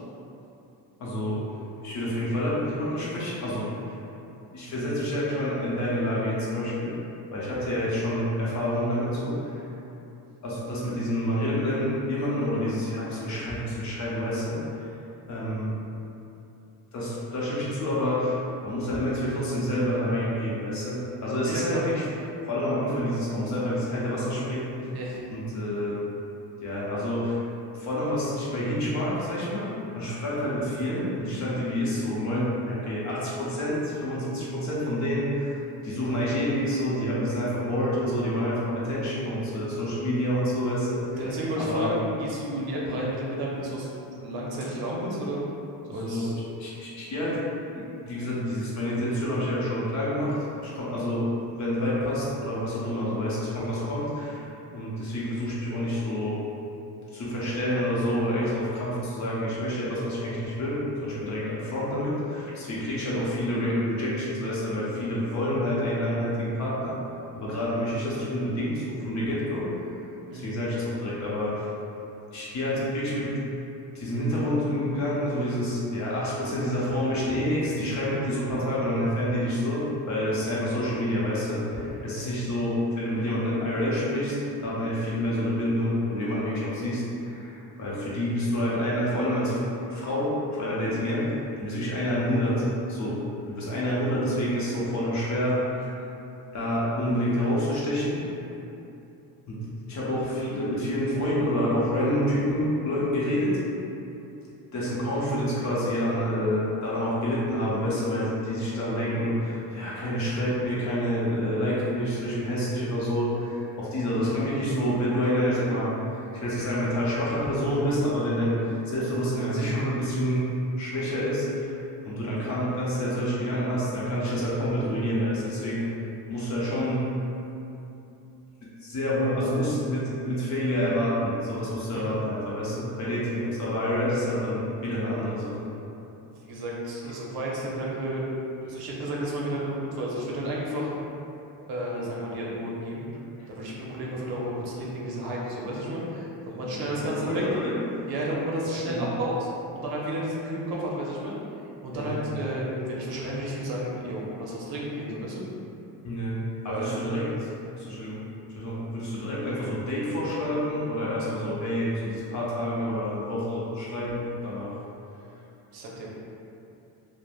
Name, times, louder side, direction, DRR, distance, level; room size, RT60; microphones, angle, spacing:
voice 1, 1.0-1.4 1.8-3.8 4.5-6.9 7.3-9.6 10.4-14.6 15.3-15.7 16.9-22.1 22.5-24.9 25.3-26.0 26.6-27.4 27.7-35.5 35.8-41.1 41.6-41.9 42.9-43.0 45.9-46.3 46.6-47.4 47.7-50.4 50.6-51.3 51.6-56.4 57.1-67.0 67.3-69.7 70.3-71.7 72.3-73.4 73.9-84.4 84.6-91.3 91.6-96.0 96.5-98.2 99.5-99.6 99.9-103.6 104.7-115.9 116.3-120.5 120.8-121.7 122.0-125.9 126.3-127.1 128.6-135.5 146.7-147.8 148.9-149.1 151.9-152.2 156.0-157.5 157.8-158.2 158.6-164.7, equal, 45° left, -6 dB, 0.6 m, -28 dB
voice 2, 21.4-21.8 24.9-25.2 41.2-43.9 44.2-45.4 45.9-46.3 70.3-70.5 81.7-81.9 131.9-132.1 136.3-138.3 138.6-140.9 141.7-143.0 143.5-147.4 148.1-149.5 149.7-151.3 151.8-155.4 156.7-157.0 165.7-166.1, right 1 dB, 65° right, -4 dB, 0.6 m, -32 dB
3.2 x 2.0 x 2.3 m, 2.8 s
cardioid pair, 160°, 40 cm